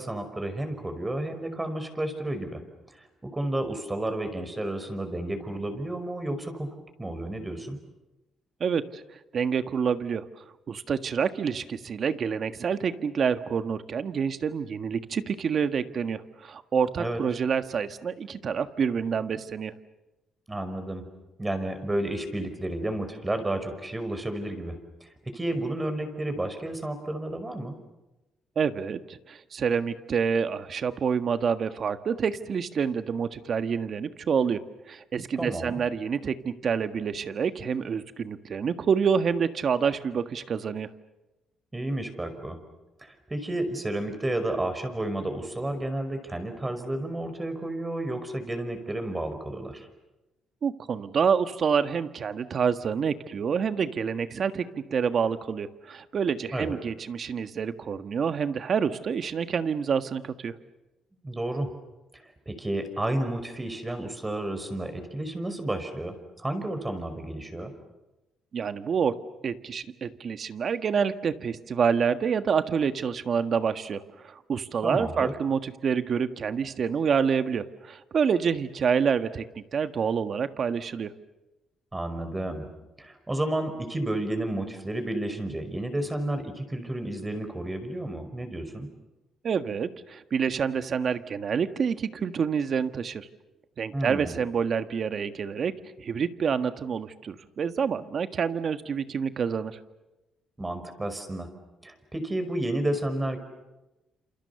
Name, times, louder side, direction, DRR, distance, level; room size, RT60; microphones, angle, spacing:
voice 1, 0.0-2.6 3.0-7.8 17.0-17.2 20.5-21.1 21.4-27.8 35.4-35.8 41.7-42.6 43.0-49.9 56.5-56.8 61.2-61.7 62.5-67.7 74.8-75.3 81.9-82.7 83.0-88.9 93.9-94.4 100.6-101.5 101.8-103.4, right 1 dB, 15° right, 8 dB, 5.3 m, -31 dB
voice 2, 8.6-9.0 9.3-10.2 10.7-19.7 28.5-34.6 34.9-40.9 50.6-60.5 68.5-69.2 69.4-81.1 89.4-93.3 93.8-95.7 96.0-99.8, right 6 dB, 55° right, 10 dB, 1.6 m, -27 dB
29.0 x 27.5 x 7.0 m, 1.0 s
cardioid pair, 90°, 0 cm